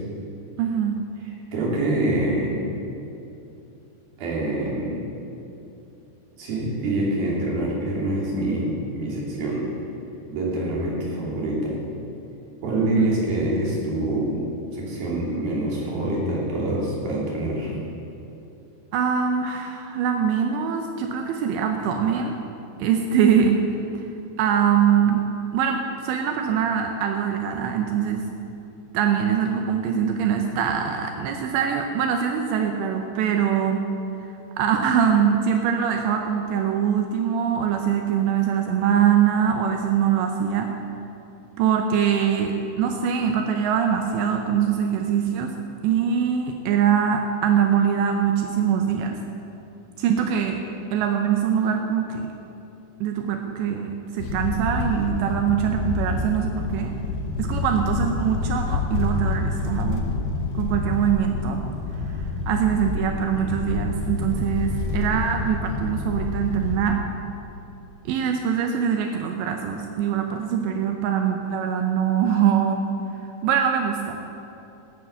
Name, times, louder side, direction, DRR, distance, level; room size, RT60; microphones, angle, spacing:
voice 1, 0.6-1.0 13.0-13.1 18.9-22.4 22.8-23.6 24.4-25.3 25.5-28.3 28.9-33.9 34.6-40.7 41.6-45.5 45.8-49.1 50.0-50.6 50.9-52.3 53.0-56.9 57.4-60.1 60.5-61.6 62.0-67.0 68.1-72.9 73.4-74.2, right 8 dB, 80° right, 4 dB, 2.9 m, -23 dB
voice 2, 1.5-2.5 4.2-5.0 6.4-9.7 10.3-11.8 12.6-14.4 14.7-17.8, right 1 dB, 55° right, -4 dB, 4.4 m, -25 dB
sound 1, 54.2-66.8, left 3 dB, 75° left, 2.3 m, -28 dB
15.0 x 9.0 x 6.9 m, 2.8 s
omnidirectional pair, 5.3 m